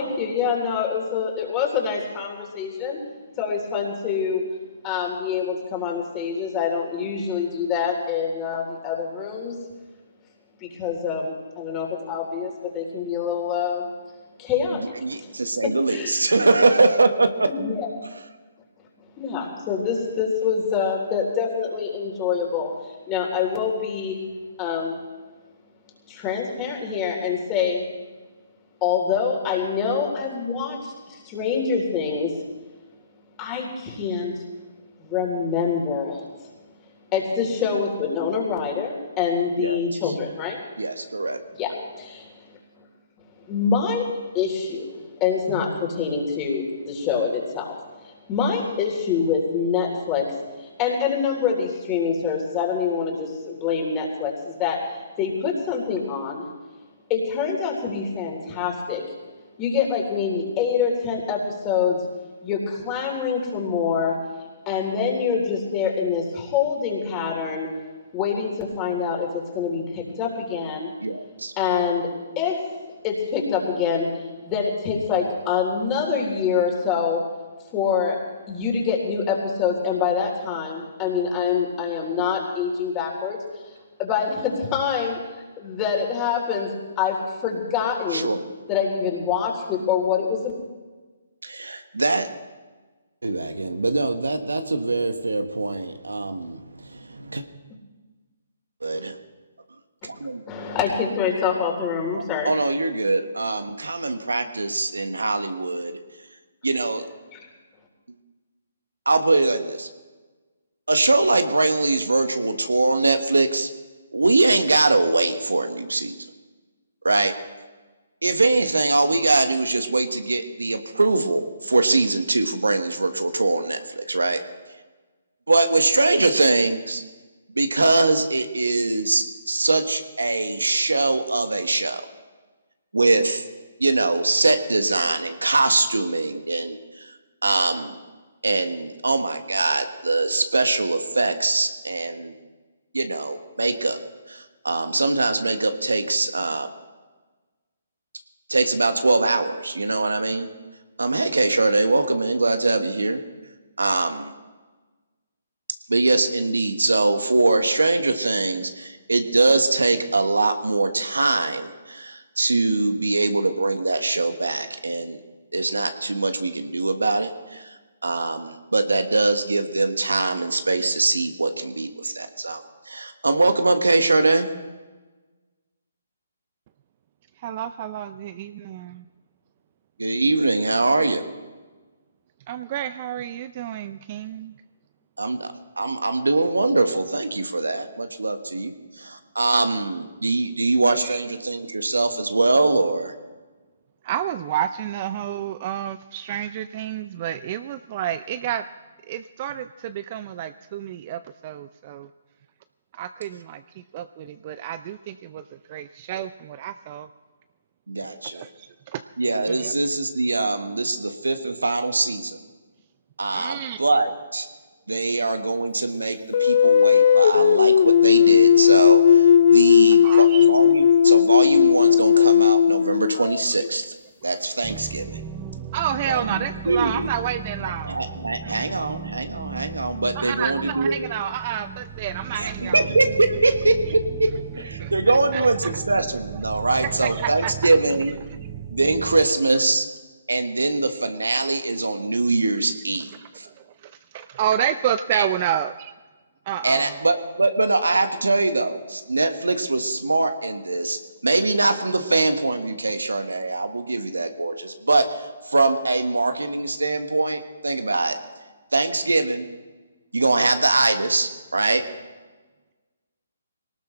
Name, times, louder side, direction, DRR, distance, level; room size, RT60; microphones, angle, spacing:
voice 1, 0.0-3.0 3.4-4.4 4.8-9.6 10.6-13.8 14.4-14.8 15.1-15.3 15.6-16.1 17.6-17.8 19.2-24.2 24.6-25.0 26.1-27.8 28.8-32.3 33.4-34.3 35.0-36.3 37.1-40.6 41.6-42.9 43.5-44.0 44.3-44.9 45.2-47.7 48.0-50.3 50.6-56.5 57.1-59.0 59.6-62.0 62.4-64.2 64.7-67.7 68.1-70.9 71.6-72.1 72.4-72.6 73.0-74.1 74.4-77.2 77.7-78.2 78.5-83.4 84.0-85.2 85.6-86.7 87.0-88.3 88.7-90.5 100.5-102.5, left 6 dB, 25° left, 0 dB, 3.6 m, -25 dB
voice 2, 14.7-17.5 18.1-18.2 39.6-40.1 40.8-41.4 71.0-71.5 88.1-88.4 91.4-92.3 93.2-97.4 98.8-99.1 100.0-100.4 102.1-106.0 106.6-107.1 108.1-108.2 109.0-109.9 110.9-113.7 114.1-116.2 117.0-117.3 118.2-124.4 125.5-127.0 127.5-132.0 132.9-133.4 133.8-138.0 138.4-142.3 142.9-144.0 144.3-146.7 148.5-150.5 151.0-153.2 153.8-154.3 155.9-165.2 165.5-174.5 180.0-181.2 185.2-193.1 207.9-208.5 209.2-212.4 213.2-214.5 214.9-223.9 224.2-225.2 226.1-227.1 227.6-231.1 232.3-234.3 234.6-238.2 238.7-239.9 240.3-243.5 245.1-245.3 246.6-258.2 258.7-259.4 260.1-261.8, right 2 dB, 85° right, 8 dB, 1.5 m, -22 dB
voice 3, 177.4-179.0 182.5-184.5 191.0-191.2 194.0-198.6 199.1-202.1 202.9-207.1 208.2-209.0 209.5-209.7 213.3-213.8 220.0-220.5 225.7-228.0 228.4-228.7 230.1-232.8 234.8-234.9 235.3-235.4 236.8-237.8 243.2-245.9 246.5-247.0, right 10 dB, 40° right, 12 dB, 0.5 m, -29 dB
sound 1, 216.3-223.7, left 8 dB, 55° left, 0.4 m, -15 dB
sound 2, 224.6-239.3, right 7 dB, 20° right, 1.0 m, -36 dB
22.5 x 19.0 x 3.3 m, 1.3 s
figure-of-eight pair, 140°, 0 cm